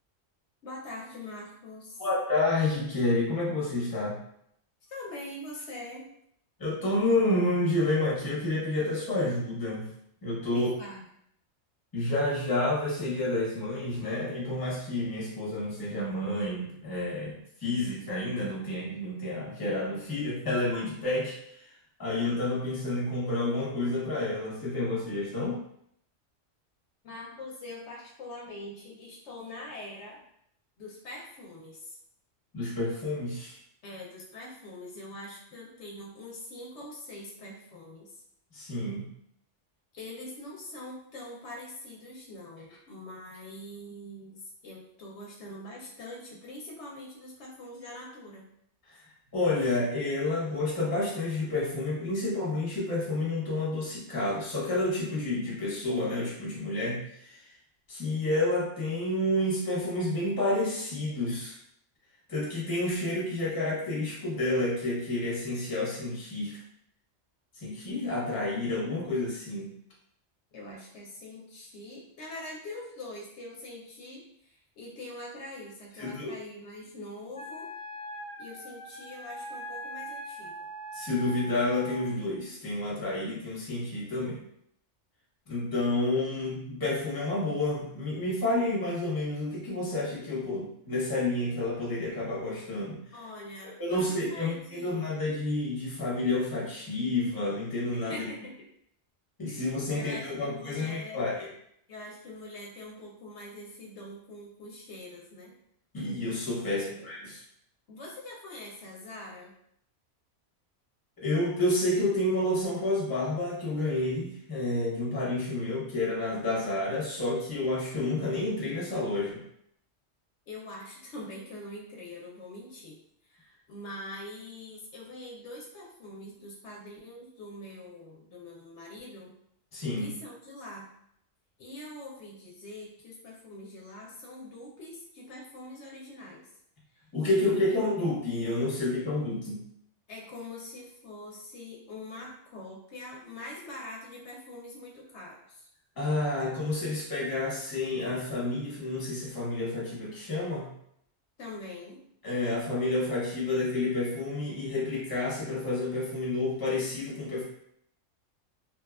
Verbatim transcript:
Boa tarde, Marcos. Boa tarde, Kelly. Como é que você está? Estou bem, e você? Eu tô num, num dilema aqui, eu queria pedir até sua ajuda. Eu tô. Diga. Já já vai ser Dia das Mães, né? E por mais que minha esposa não seja mãe é, física ainda, não tenha, não tenha gerado filho, ela é mãe de pet. Aí eu tava pensando em comprar alguma coisa pra ela. Você tem alguma sugestão? Marcos, eu particularmente estou na era dos perfumes. Dos perfumes? É, dos perfumes. Eu acho que eu tenho uns cinco ou seis perfumes. Sim. Eles não são tão parecidos, não, mas eu tô gostando bastante, principalmente dos perfumes da Natura. Olha, ela gosta bastante de perfume, principalmente perfume num tom adocicado. Só que ela é o tipo de, de pessoa, né? O tipo de mulher que ela tem uns perfumes bem parecidos. Tanto que tem um cheiro que já é característico dela, que é aquele essencial sentir. Sentir? Atrair, alguma coisa assim. Eu acho que é sentir. Na verdade, tem os dois. Tem o sentir e tem o atrair. Só que é o Se du- atrair mais novo e o sentir eu acho que é um pouco mais antigo. Se duvidar, ela tem os dois. Tem um atrair e tem um sentir também. Então, perfume é uma boa. Me, me fale aí mais ou menos o que que você acha que eu, po- nessa linha que ela poderia acabar gostando. Olha, Eu não você sei, eu não entendo pode. nada de, de família olfativa, não entendo nada. E se você Eu entender acho que alguma coisa, me mulher. fale. Eu acho que mulher tem um pouco mais esse dom com, com cheiros, né? E eu sou péssimo para isso. Você já conhece a Zara? Eu, eu sei que eu tenho uma loção pós-barba que eu ganhei é, de um parente meu, que era na, da Zara, só que eu acho que eu nunca nem entrei nessa loja. Eu acho também que eu não entrei, eu não vou mentir. Mas eu ganhei dois perfumes dos padrinhos do meu, do meu marido, que Sim. são de lá. E eu ouvi dizer que os perfumes de lá são dupes de perfumes originais. O que, que, o que que é um dupe? Eu não sei o que que é um dupe. É como se fosse uma cópia mais barata de perfumes muito caros. Ah, é como se eles pegassem a família, não sei se é família olfativa que chama, Também. é, a família olfativa daquele perfume e replicasse para fazer um perfume novo parecido com o perfume.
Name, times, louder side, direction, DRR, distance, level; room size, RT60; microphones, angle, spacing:
voice 1, 0.6-2.0 4.8-6.1 10.5-11.0 27.0-30.2 30.8-32.0 33.8-38.1 39.9-48.5 70.5-77.7 78.4-80.5 93.1-95.1 97.9-98.7 99.5-101.5 101.9-105.5 106.6-107.1 107.9-109.5 120.5-129.3 130.0-130.9 131.6-136.5 137.3-137.6 140.1-145.7 151.4-152.0, left 1 dB, 75° left, -2 dB, 0.9 m, -44 dB
voice 2, 2.0-4.2 6.6-9.9 10.2-10.7 11.9-21.7 22.0-25.6 32.5-33.6 38.5-39.1 48.9-49.0 49.3-57.4 57.9-61.6 62.3-66.6 67.6-69.7 76.0-76.4 80.9-84.4 85.5-93.0 93.8-98.3 99.4-101.4 105.9-107.4 111.2-119.4 129.7-130.1 137.1-139.6 146.0-150.7 152.2-157.4, left 2 dB, 20° left, -5 dB, 0.7 m, -29 dB
Wind instrument woodwind instrument, 77.3-82.2, left 1 dB, 50° left, 0.3 m, -41 dB
3.0 x 2.2 x 2.3 m, 0.72 s
omnidirectional pair, 1.2 m